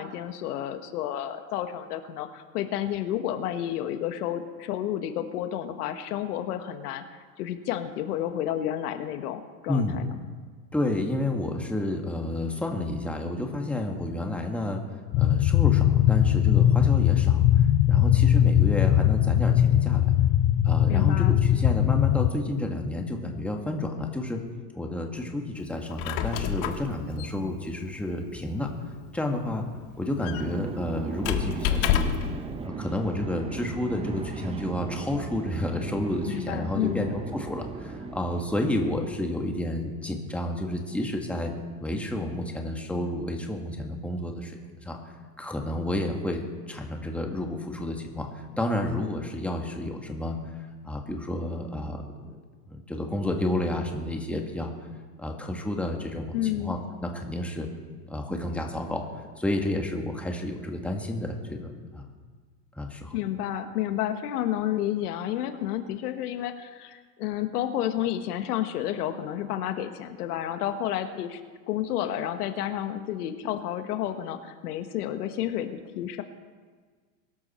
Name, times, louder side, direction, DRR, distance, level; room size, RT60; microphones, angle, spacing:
voice 1, 0.0-7.0 7.4-10.1 20.9-21.4 36.3-37.1 56.3-56.7 63.1-71.4 71.7-76.2, left 11 dB, 70° left, 8 dB, 1.5 m, -31 dB
voice 2, 9.7-10.0 10.7-14.8 15.2-17.4 17.9-20.1 20.6-24.4 24.7-28.7 29.1-29.6 30.0-32.1 32.6-41.5 41.8-45.0 45.4-50.4 50.8-52.4 52.7-54.7 55.2-57.7 58.1-59.1 59.4-62.1 62.8-63.2, left 1 dB, 5° left, 2 dB, 1.8 m, -30 dB
sound 1, 15.1-22.3, left 11 dB, 25° left, 0.4 m, -20 dB
Squeak, 25.8-32.4, left 10 dB, 50° left, 1.7 m, -31 dB
sound 2, 30.2-39.2, right 5 dB, 15° right, 0.7 m, -37 dB
22.5 x 13.0 x 4.4 m, 1.5 s
supercardioid pair, 125°, 48 cm